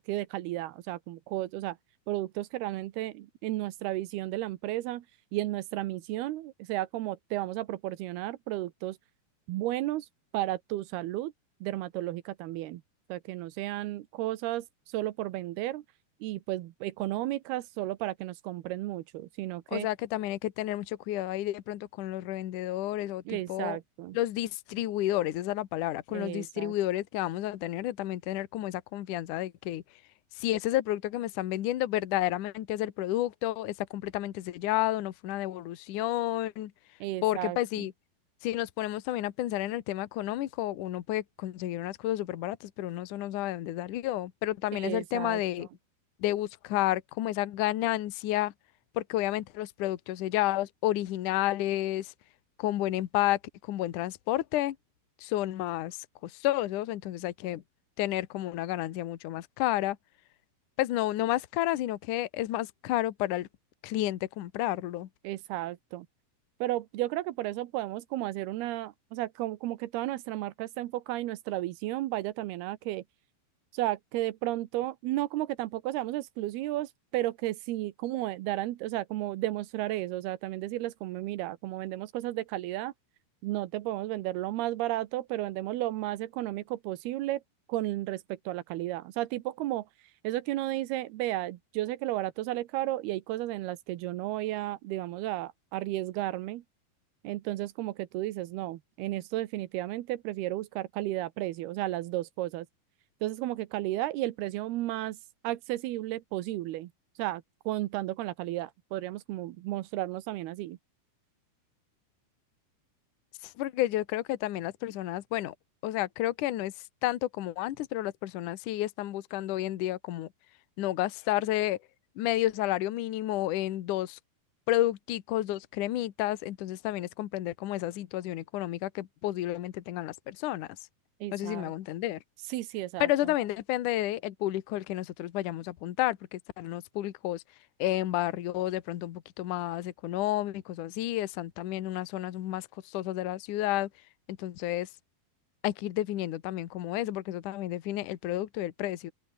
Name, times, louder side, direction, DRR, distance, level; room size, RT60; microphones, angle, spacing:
voice 1, 0.0-1.8 2.1-5.0 5.3-9.0 9.5-10.1 10.3-11.3 11.6-12.8 13.1-15.8 16.2-19.9 23.3-24.2 26.1-26.7 37.0-37.9 44.7-45.7 65.2-66.1 66.6-73.0 73.7-82.9 83.4-87.4 87.7-89.9 90.2-96.6 97.2-102.7 103.2-105.2 105.4-106.9 107.2-110.8 131.2-131.7 132.5-133.3, right 16 dB, 85° right, 2.9 m, -33 dB
voice 2, 19.7-23.8 24.1-29.8 30.4-36.7 37.2-37.9 38.4-45.7 46.2-48.5 48.9-52.1 52.6-54.8 55.2-57.6 58.0-60.0 60.8-63.5 63.8-65.1 113.4-115.5 115.8-116.7 117.0-120.3 120.8-121.8 122.2-124.2 124.7-130.7 131.3-132.2 133.0-137.4 137.8-143.9 144.4-144.9 145.6-149.1, left 14 dB, 65° left, 2.4 m, -31 dB
open air
omnidirectional pair, 4.5 m